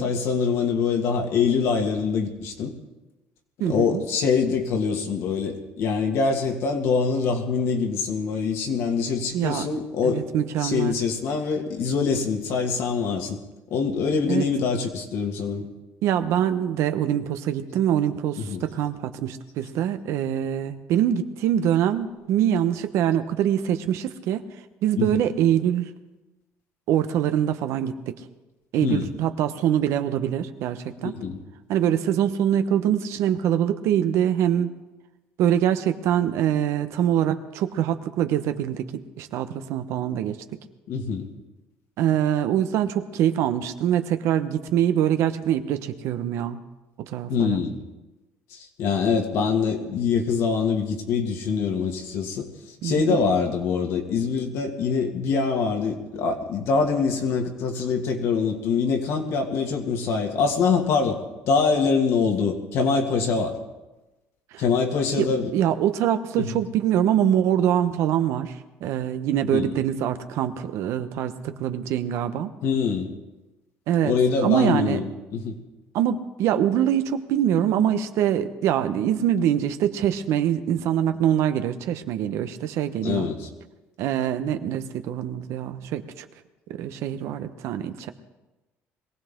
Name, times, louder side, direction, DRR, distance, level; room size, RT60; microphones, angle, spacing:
voice 1, 0.0-2.7 3.6-10.3 10.6-13.4 13.7-15.7 18.4-18.6 25.0-25.1 28.8-29.1 31.0-31.4 40.9-41.3 47.3-47.8 48.5-52.5 52.8-61.2 61.4-63.5 64.6-65.5 66.4-66.5 69.5-69.7 72.6-73.1 74.0-75.6 83.0-83.5, left 5 dB, 70° left, 2 dB, 2.3 m, -24 dB
voice 2, 3.6-4.0 9.3-9.7 10.0-11.0 14.3-14.5 16.0-24.4 24.8-25.9 26.9-28.2 28.7-31.1 31.7-34.7 35.4-40.4 42.0-46.6 47.0-47.6 52.8-53.2 64.5-64.6 65.2-72.5 73.9-74.2 74.4-75.0 75.9-83.3 84.0-86.2 86.8-88.1, right 10 dB, 70° right, 9 dB, 1.1 m, -24 dB
22.0 x 16.0 x 3.8 m, 1.1 s
cardioid pair, 115°, 5 cm